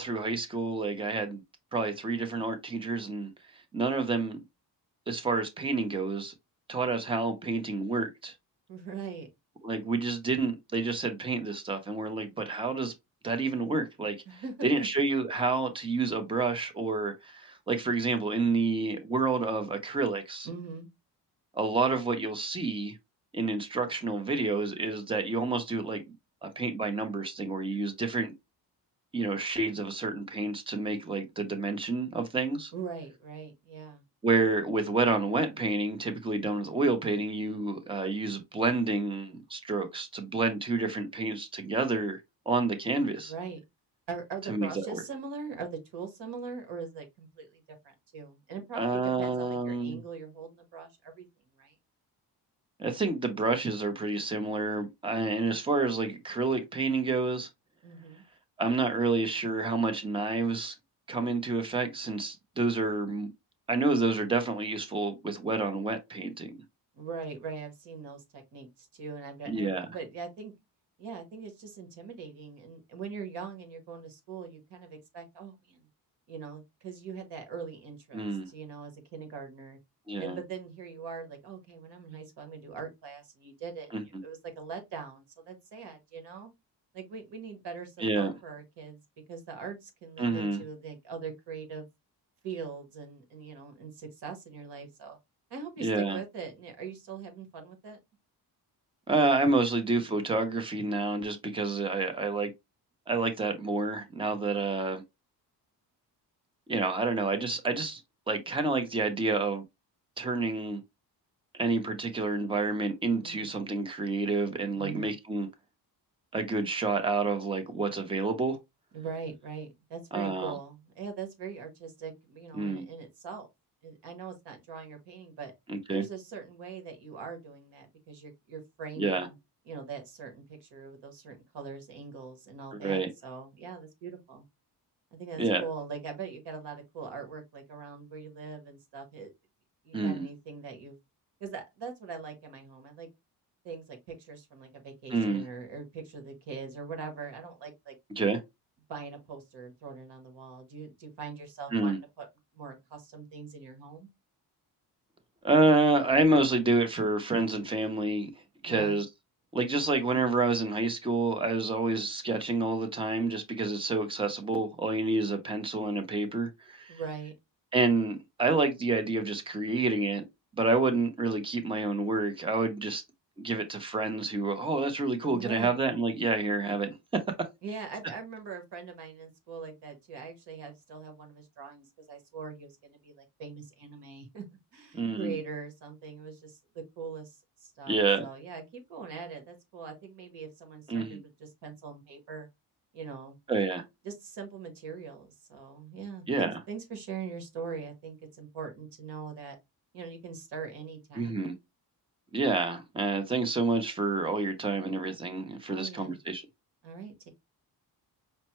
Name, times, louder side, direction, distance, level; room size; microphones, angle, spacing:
voice 1, 0.0-1.4 1.7-3.3 3.7-4.4 5.1-6.3 6.7-8.3 9.6-12.9 13.2-20.5 21.5-23.0 23.3-26.0 26.4-28.3 29.1-32.7 34.2-42.2 42.5-43.3 44.5-45.0 48.8-50.0 52.8-57.5 58.6-60.7 61.1-63.3 63.7-66.5 69.5-69.9 78.1-78.5 80.1-80.4 83.9-84.0 88.0-88.3 90.2-90.6 95.8-96.2 99.1-102.5 103.1-105.0 106.7-108.0 108.3-109.6 110.2-110.8 111.5-115.5 116.3-118.6 120.1-120.6 122.5-122.8 125.7-126.0 129.0-129.3 132.7-133.1 135.4-135.6 139.9-140.2 145.1-145.5 148.1-148.4 151.7-152.0 155.4-158.3 158.6-159.1 159.5-167.0 167.7-170.2 170.6-173.0 173.4-176.9 184.9-185.4 187.9-188.3 190.9-191.2 193.5-193.8 196.3-196.5 201.2-201.6 202.3-206.4, right 3 dB, 15° right, 0.6 m, -29 dB
voice 2, 8.7-9.3 14.3-14.9 20.4-20.9 32.7-34.0 43.3-43.6 44.1-51.3 51.6-51.7 57.8-58.2 66.9-70.5 71.0-75.9 76.3-79.8 80.2-86.5 86.9-89.0 89.3-91.9 92.4-95.2 95.5-98.0 113.2-113.5 114.8-115.1 118.9-123.5 123.8-125.5 125.9-129.3 129.7-134.4 135.1-139.3 139.8-141.0 141.4-143.1 143.6-148.0 148.9-152.3 152.5-154.1 158.7-159.0 166.9-167.3 175.3-175.7 177.6-184.4 184.7-192.5 192.9-193.4 194.0-199.6 199.9-201.4 205.7-206.2 206.8-207.3, right 5 dB, 85° right, 1.4 m, -42 dB
5.3 x 2.1 x 3.0 m
wide cardioid pair, 170°, 40 cm